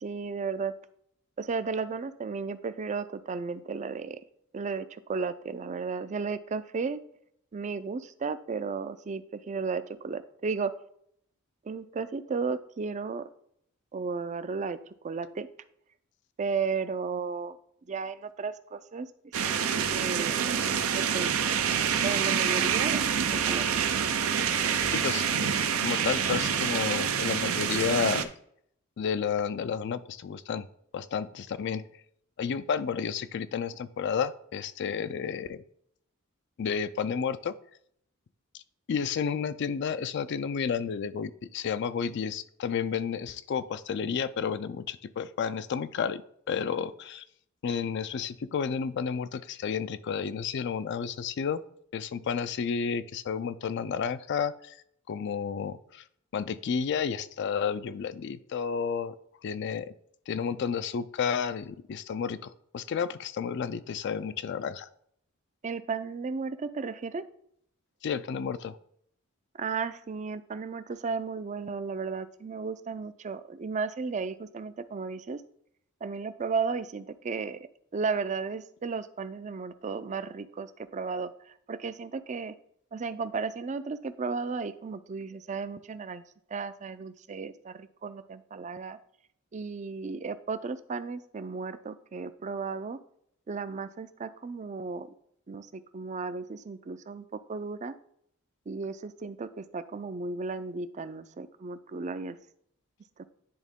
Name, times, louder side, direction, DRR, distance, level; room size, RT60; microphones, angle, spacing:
voice 1, 0.0-0.7 1.4-4.2 4.5-7.0 7.5-10.7 11.6-13.3 13.9-14.8 15.0-15.5 16.4-17.6 17.9-19.1 19.3-21.5 22.0-23.6 65.6-67.3 69.6-75.4 76.0-77.6 77.9-82.5 82.9-86.2 86.5-89.0 89.5-93.0 93.5-95.1 95.5-97.9 98.7-102.4 103.2-103.3, right 4 dB, 35° right, 12 dB, 0.4 m, -34 dB
sound 1, 19.3-28.2, right 7 dB, 90° right, 0.6 m, -27 dB
voice 2, 24.9-25.6 25.8-28.3 29.0-30.7 30.9-31.8 32.4-35.6 36.6-37.6 38.9-46.2 46.5-47.2 47.6-51.6 51.9-54.8 55.1-56.0 56.3-59.2 59.4-59.9 60.3-64.9 68.0-68.8, left 6 dB, 55° left, 13 dB, 0.4 m, -31 dB
10.5 x 3.6 x 3.6 m, 0.68 s
head